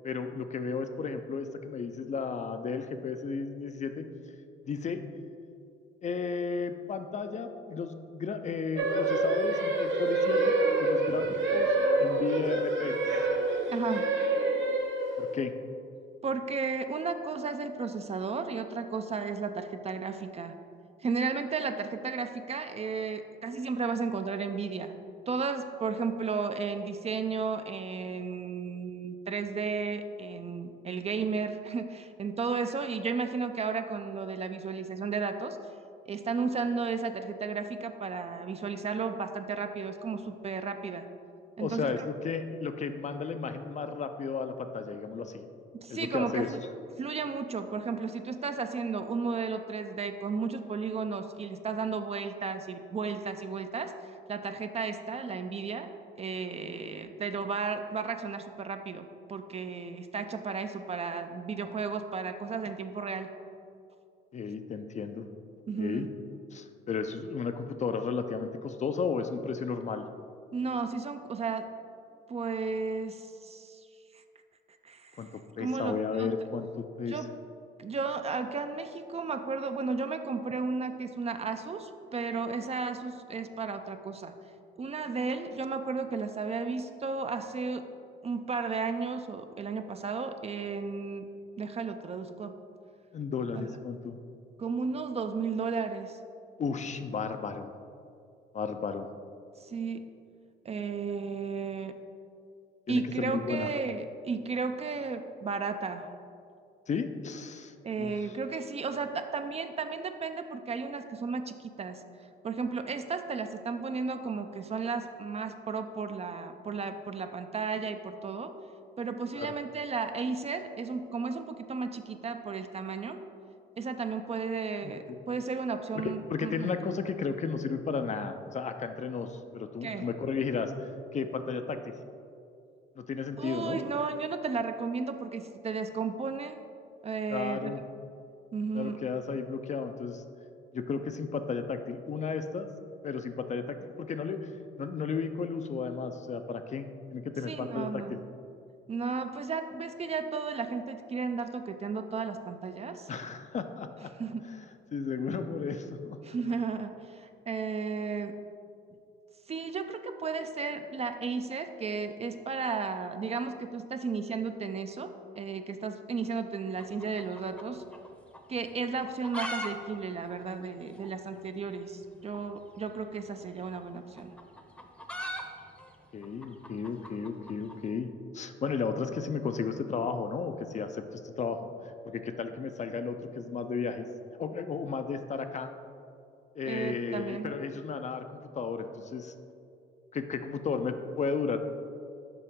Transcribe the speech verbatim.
Pero lo que veo es, por ejemplo, esta que me dices, la del G P S diecisiete, dice eh, pantalla, los gra- eh, procesadores Intel Core i siete y los gráficos NVIDIA R T X. Ajá. ¿Por qué? Porque una cosa es el procesador y otra cosa es la tarjeta gráfica. Generalmente la tarjeta gráfica eh, casi siempre vas a encontrar NVIDIA. Todas, por ejemplo, en diseño, en tres D, en el gamer, en todo eso. Y yo imagino que ahora con lo de la visualización de datos, están usando esa tarjeta gráfica para visualizarlo bastante rápido. Es como súper rápida. O Entonces, sea, es lo que, lo que manda la imagen más rápido a la pantalla, digámoslo así. Es lo sí, que como que hace eso. flu- fluye mucho. Por ejemplo, si tú estás haciendo un modelo tres D con muchos polígonos y le estás dando vueltas y vueltas y vueltas, la tarjeta esta, la Nvidia, eh, te lo va, va a reaccionar súper rápido porque está hecha para eso, para videojuegos, para cosas en tiempo real. Ok, te entiendo. Ok. Ujú. Pero ¿es una computadora relativamente costosa o es un precio normal? No, sí son, o sea, pues, ¿Cuánto ¿cómo pesa? lo, Voy a lo ver cuánto Yo, pesa. yo acá en México me acuerdo, bueno, yo me compré una que es una Asus, pero esa Asus es para otra cosa. Una Dell, yo me acuerdo que las había visto hace un par de años o el año pasado en, déjalo traduzco, En dólares, ah, ¿cuánto? como unos dos mil dólares. Ush, bárbaro, bárbaro. Sí. eh, Tiene y que ser muy creo buena. que, y creo que barata. ¿Sí? Uf, Eh, creo que sí, o sea, ta- también, también depende porque hay unas que son más chiquitas. Por ejemplo, estas te las están poniendo como que son las más pro por la, por la, por la pantalla y por todo, pero claro. posiblemente la Acer es un, como es un poquito más chiquita por el tamaño, esa también puede, Ok. puede ser una Porque, opción porque muy tiene una buena. cosa que creo que no sirve para nada. O sea, acá entre nos, pero tú, tú ¿Qué? me corregirás. Que pantalla táctil. No tiene sentido, Uy, ¿no? no, yo no te la recomiendo porque si te descompone, eh, Claro, claro, ujú. quedas ahí bloqueado. Entonces, yo creo que sin pantalla táctil, una de estas, pero sin pantalla táctil, porque no le, no, no le ubico el uso además. O sea, ¿para qué? Tiene que tener Sí, pantalla no, táctil. no. No, pues ya ves que ya toda la gente quiere andar toqueteando todas las pantallas. Sí, seguro por eso. Eh, sí, yo creo que puede ser la Acer, que es para, digamos que tú estás iniciándote en eso, eh, que estás iniciándote en la ciencia de los datos, que es la opción más asequible, la verdad, de, de las anteriores. Yo, yo creo que esa sería una buena opción. Ok, ok, ok, ok, ok. Bueno, y la otra es que si me consigo este trabajo, ¿no? O que si acepto este trabajo, porque qué tal que me salga el otro que es más de viajes o, o- o más de estar acá, Eh, eh, pero también. ellos me van a dar computador, entonces, ¿qué, qué computador me puede durar?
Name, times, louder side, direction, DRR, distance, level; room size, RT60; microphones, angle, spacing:
voice 1, 0.0-4.1 4.7-5.0 6.0-11.7 12.0-13.0 15.2-15.5 41.6-45.4 45.9-46.5 64.3-65.3 65.8-66.1 66.5-70.1 75.2-77.2 93.1-94.2 96.6-97.7 98.5-99.1 102.9-103.7 106.9-108.1 119.3-119.5 124.8-125.2 126.0-132.0 133.0-133.8 137.3-137.8 138.7-140.2 140.7-142.7 143.0-144.5 144.8-148.2 153.1-154.1 154.5-154.7 154.9-156.2 176.1-178.1 178.3-184.1 184.4-185.7 186.6-189.3 190.1-191.6, left 5 dB, 35° left, 9 dB, 0.4 m, -34 dB
sound 1, 8.8-15.3, right 2 dB, 75° right, 1.0 m, -27 dB
voice 2, 13.7-14.1 16.2-20.6 21.0-25.0 25.3-35.6 36.1-41.1 41.6-42.1 45.7-46.6 47.0-53.9 54.3-63.3 65.7-66.1 70.5-71.7 72.3-73.9 74.1-74.2 74.8-75.2 75.6-76.3 77.1-77.3 77.8-84.4 84.8-87.9 88.2-91.3 91.6-92.5 93.6-93.7 94.6-96.2 99.6-100.1 100.6-102.0 102.9-106.1 107.8-112.0 112.4-118.5 119.0-123.2 123.8-127.0 129.8-130.1 133.4-136.6 137.0-137.8 138.5-139.0 147.5-148.2 148.9-153.1 154.2-154.5 156.2-158.3 159.5-167.8 168.5-174.3 186.7-187.5, right 5 dB, 30° right, 8 dB, 0.3 m, -34 dB
sound 2, 166.7-168.1 168.3-168.4 169.0-169.7 170.0-170.1 170.3-170.4 171.0-171.1 172.3-172.5 173.6-177.8, equal, 5° left, 0.7 m, -39 dB
6.8 x 4.8 x 3.6 m, 2.5 s
cardioid pair, 90°, 20 cm